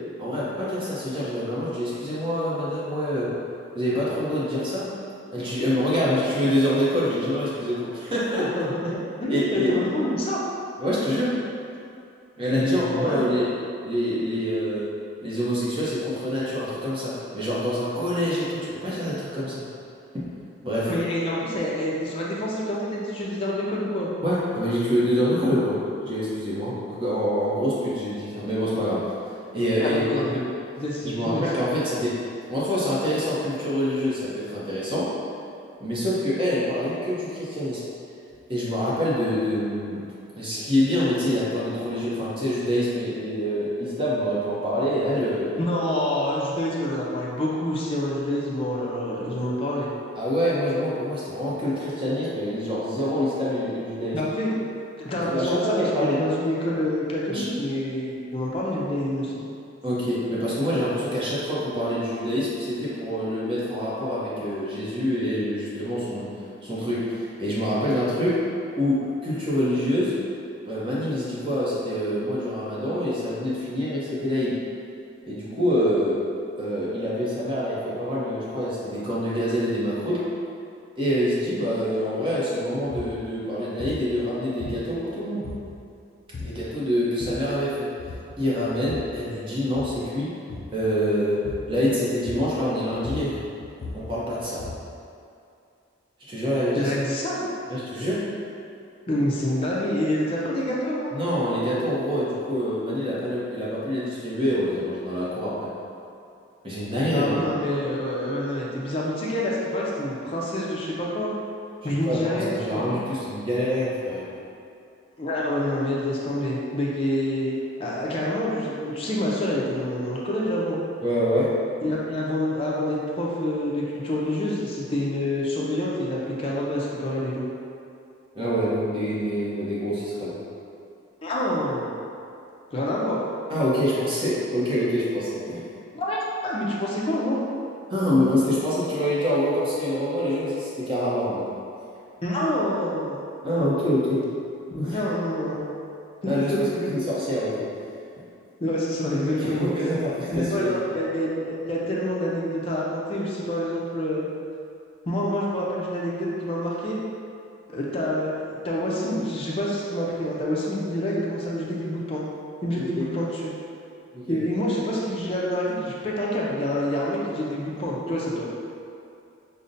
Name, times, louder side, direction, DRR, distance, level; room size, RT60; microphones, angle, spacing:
voice 1, 0.2-3.3 3.7-4.9 5.3-8.5 9.3-9.7 10.8-11.3 12.4-13.5 13.8-14.9 15.2-19.7 20.6-20.9 24.2-25.8 26.0-29.0 29.5-30.0 31.0-32.1 32.5-35.1 35.8-37.8 38.5-40.0 40.3-45.5 50.2-54.2 55.3-56.2 57.3-57.5 59.8-66.3 66.6-68.4 68.8-69.0 69.2-70.1 70.6-74.5 75.2-76.2 76.6-80.2 81.0-85.4 86.4-87.9 88.4-90.3 90.7-91.4 91.7-93.4 93.9-94.6 96.2-96.9 97.7-98.2 101.1-105.5 106.6-107.5 112.1-114.3 121.0-121.5 128.3-130.4 133.5-135.6 137.9-141.4 143.4-144.2 144.8-144.9 146.3-147.6 149.4-150.7 162.8-163.0 164.1-164.4, equal, 25° right, -8 dB, 0.7 m, -26 dB
voice 2, 8.4-10.4 12.5-13.3 20.9-24.1 29.8-30.5 30.8-31.5 45.6-49.9 54.1-54.6 55.0-59.4 96.7-97.4 99.1-101.1 107.1-111.3 111.8-113.0 115.2-117.5 117.8-120.8 121.8-127.5 131.2-131.9 132.7-133.2 135.9-137.4 142.2-143.2 144.7-145.6 146.2-146.9 148.6-149.7 150.3-154.3 155.1-157.0 157.7-162.2 162.6-163.5 164.3-168.5, left 1 dB, 30° left, -4 dB, 0.5 m, -27 dB
sound 1, 82.9-83.2 83.8-84.1 84.6-85.1 85.4-85.9 86.3-86.6 87.0-87.6 88.0-88.4 88.6-89.2 89.6-90.0 90.5-90.8 91.4-91.8 92.3-92.6 92.9-95.0, left 3 dB, 85° left, 0.4 m, -37 dB
5.2 x 2.1 x 2.6 m, 2.5 s
head